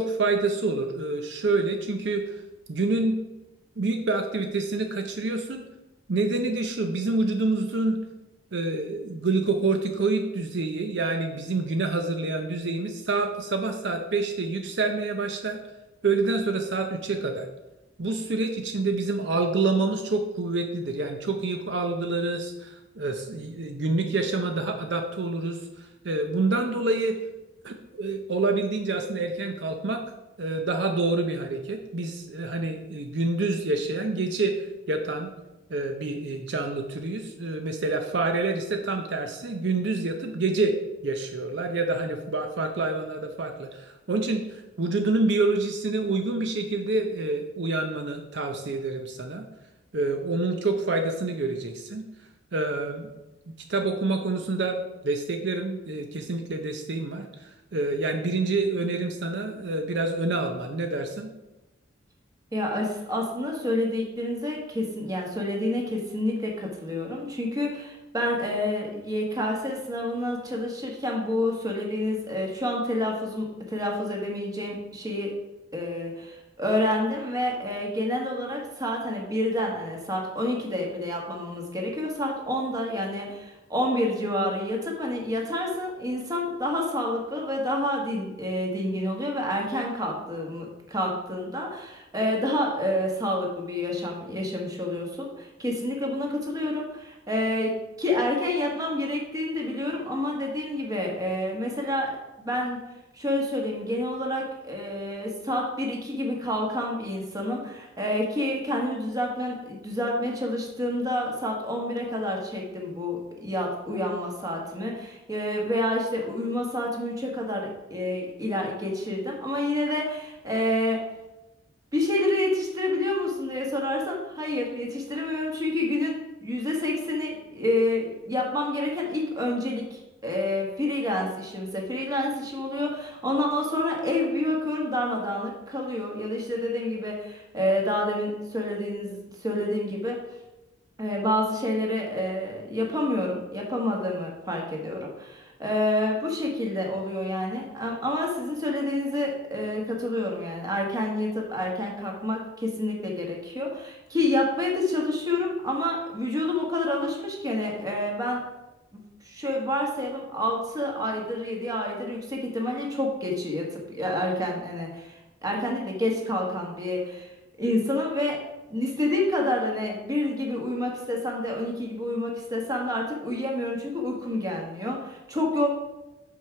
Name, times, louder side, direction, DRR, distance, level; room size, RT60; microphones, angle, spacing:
voice 1, 0.0-2.4 2.7-3.2 3.8-5.6 6.1-8.0 8.5-15.6 16.0-17.5 18.0-27.2 27.6-30.0 30.4-35.3 35.7-40.8 41.0-44.4 44.8-49.4 49.9-52.0 52.5-53.1 53.7-57.3 57.7-61.3, right 3 dB, 70° right, 5 dB, 0.6 m, -27 dB
voice 2, 62.5-75.3 75.7-102.1 102.4-102.8 103.1-121.0 121.9-140.2 141.0-158.4 158.9-167.3 167.6-168.4 168.7-175.7, left 1 dB, 20° right, 0 dB, 1.4 m, -28 dB
6.0 x 4.7 x 5.7 m, 1.0 s
head